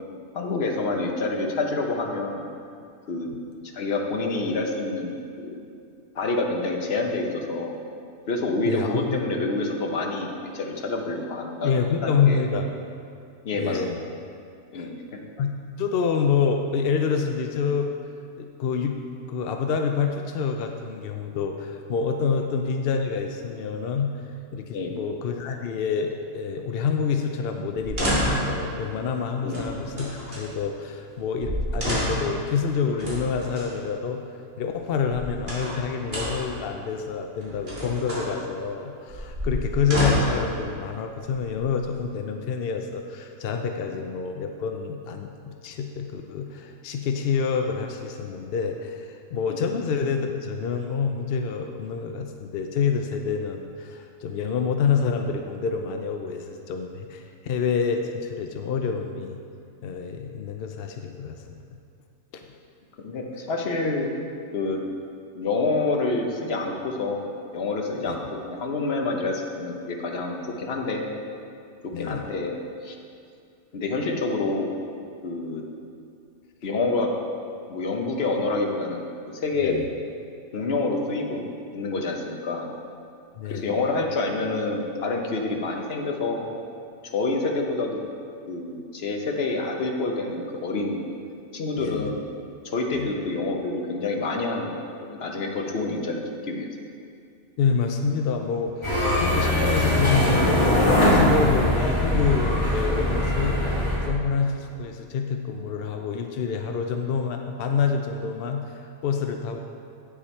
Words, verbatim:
한국에서만 일자리를 찾으려고 하면 그 자기가 본인이 일할 수 있는 그 다리가 굉장히 제한되어 있어서 그래서 오히려 그것 예. 때문에 외국에서 더 많이 일자리를 찾아보려고 예, 그렇다고 한다는 게 봅니다. 예 맞습니다. 예. 예. 아, 저도 뭐 예를 들어서 이제 저그 그 아부다비 발주처 같은 경우도 뭐 어떤 어떤 빈자리가 있으면은 이렇게 예. 뭐 그 자리에 우리 한국 기술처럼 모델이 웬만하면 한국 사람들 그래도 뭐 아주 기술적으로 유명한 사람이라도 오파를 하면 아유 자기는 영어가 안 돼서 안 된다고 공도를 가서 그렇게 거절하는 사람들이 많았고 저는 영어가 조금 되는 편이어서 저한테까지 뭐 몇 번 안 그 쉽게 취업을 할 수 있었는데 뭐 젊은 세대들은 전혀 뭐 문제가 없는 것 같은데 저희들 세대는 좀 영어 못하는 사람들이 공대로 많이 오고 해서 좀 해외 진출에 좀 어려움이 있는 건 사실인 것 같습니다. 근데 사실 그 영어를 쓰지 않고서 영어를 쓰지 않고 한국말만 일할 수 있는 그게 가장 좋긴 한데 좋긴 한데 근데 현실적으로 그 영어가 뭐 영국의 언어라기보다는 세계 공용어로 쓰이고 있는 거지 않습니까? 그래서 영어를 할 줄 알면은 다른 기회들이 많이 생겨서 저희 세대보다도 그 제 세대의 아들뻘 되는 그 어린 친구들은 저희 때도 그 영어 공부를 굉장히 많이 하는 나중에 더 좋은 일자리를 찾기 위해서. 네 맞습니다. 뭐 샌프란시스코에서 재택근무를 하고 일주일에 하루 정도만 반나절 정도만 버스를 타고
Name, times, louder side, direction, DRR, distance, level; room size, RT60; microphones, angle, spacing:
voice 1, 0.3-2.5 3.1-3.3 3.7-5.6 6.1-7.7 8.3-11.7 12.0-12.4 13.4-13.8 14.7-15.2 24.7-25.0 29.4-29.6 43.9-44.0 49.5-49.6 63.0-64.1 64.5-64.8 65.3-71.1 71.8-72.6 72.8-73.0 73.7-74.7 75.2-75.6 76.6-77.1 77.7-79.7 80.5-81.5 81.7-82.7 83.5-86.6 87.1-88.0 88.5-91.0 91.5-92.2 92.6-96.7, left 3 dB, 50° left, 2 dB, 1.0 m, -27 dB
voice 2, 8.6-9.2 11.6-12.7 13.5-14.0 14.7-14.9 15.4-15.5 15.8-17.9 18.4-19.0 19.3-24.1 24.5-34.2 34.6-45.3 45.6-59.4 59.8-61.6 62.3-62.5 68.0-68.2 71.9-72.3 79.6-79.9 83.4-83.9 91.8-92.1 92.9-93.1 97.6-103.6 104.1-109.6, left 6 dB, 70° left, 4 dB, 0.5 m, -27 dB
sound 1, 27.7-28.5 29.5-30.4 31.1-31.2 31.4-32.4 33.0-33.7 34.8-35.8 36.1-36.5 37.4-38.3 39.1-40.4 41.3-42.0, equal, 35° right, 2.3 m, -28 dB
sound 2, 98.8-104.0, left 1 dB, 20° left, 2.0 m, -21 dB
8.6 x 7.1 x 4.3 m, 2.4 s
omnidirectional pair, 1.5 m